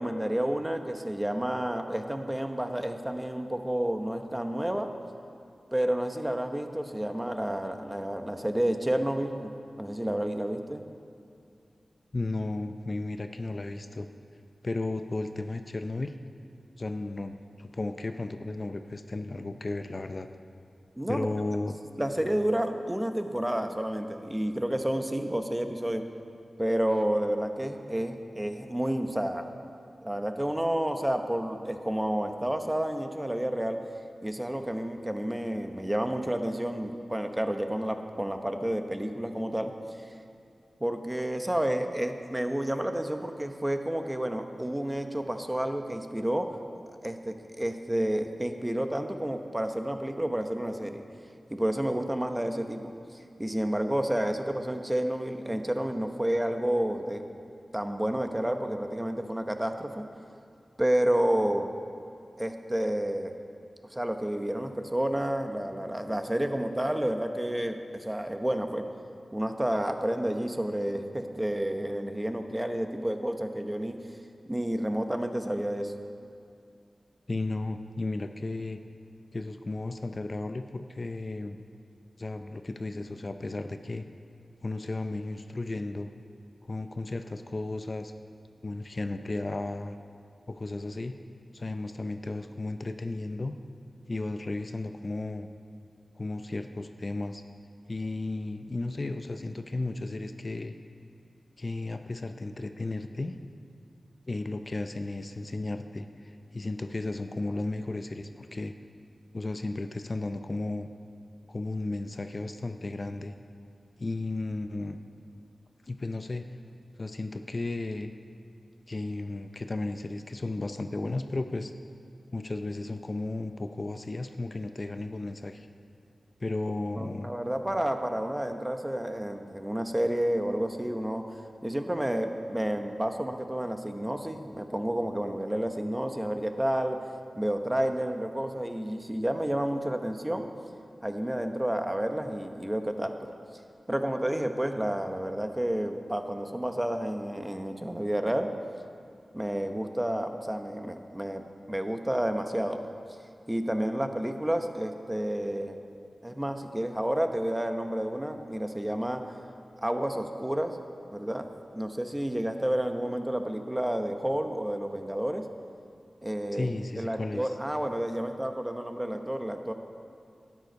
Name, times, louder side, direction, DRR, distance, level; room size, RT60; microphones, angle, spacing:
voice 1, 0.0-4.9 5.7-9.5 9.8-10.8 21.0-21.3 22.0-26.0 26.6-29.5 30.0-33.8 34.2-39.7 40.8-46.5 47.0-51.0 51.5-52.9 53.4-57.2 57.7-60.0 60.8-61.7 62.4-63.3 63.9-68.8 69.3-74.0 74.5-75.9 127.0-131.2 131.6-137.0 137.4-140.5 141.0-143.2 143.9-148.5 149.3-152.8 153.5-155.8 156.2-159.2 159.8-160.8 161.1-161.5 161.7-165.4 166.2-169.7, right 1 dB, 15° right, 6 dB, 0.8 m, -30 dB
voice 2, 12.1-14.1 14.6-16.1 16.8-20.3 21.1-21.8 77.3-78.8 79.3-81.6 82.2-84.0 84.6-86.1 86.6-88.1 88.6-90.0 90.5-91.2 91.5-93.5 94.1-95.5 96.2-97.4 97.9-100.8 101.6-103.4 104.3-108.7 109.3-110.9 111.5-113.4 114.0-115.0 115.9-116.4 117.0-118.1 118.9-121.7 122.3-125.7 126.4-127.3 166.5-167.4, left 2 dB, 40° left, 8 dB, 0.5 m, -34 dB
12.5 x 9.3 x 5.3 m, 2.5 s
wide cardioid pair, 80°, 0 cm